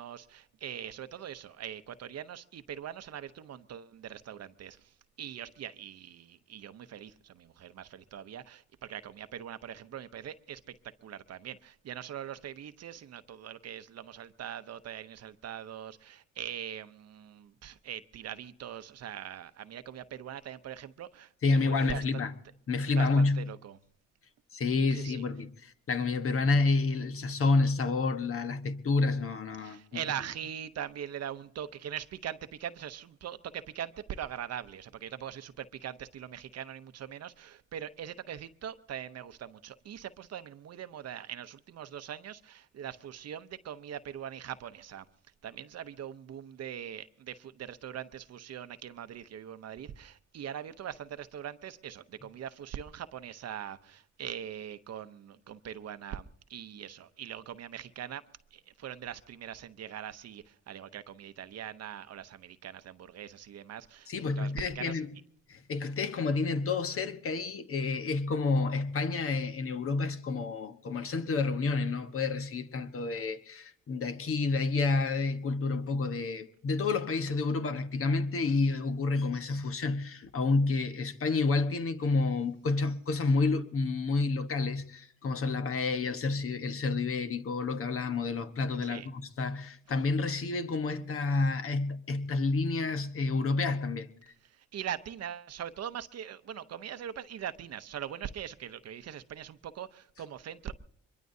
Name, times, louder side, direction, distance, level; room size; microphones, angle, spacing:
voice 1, 0.0-22.2 22.9-23.8 24.9-25.2 29.6-45.1 45.4-58.2 58.5-65.0 88.8-89.1 94.4-100.7, right 9 dB, 55° right, 0.8 m, -42 dB
voice 2, 21.4-22.3 22.7-23.5 24.5-29.8 64.1-65.1 65.5-94.3, left 3 dB, 45° left, 1.2 m, -29 dB
24.0 x 22.0 x 2.7 m
cardioid pair, 90°, 30 cm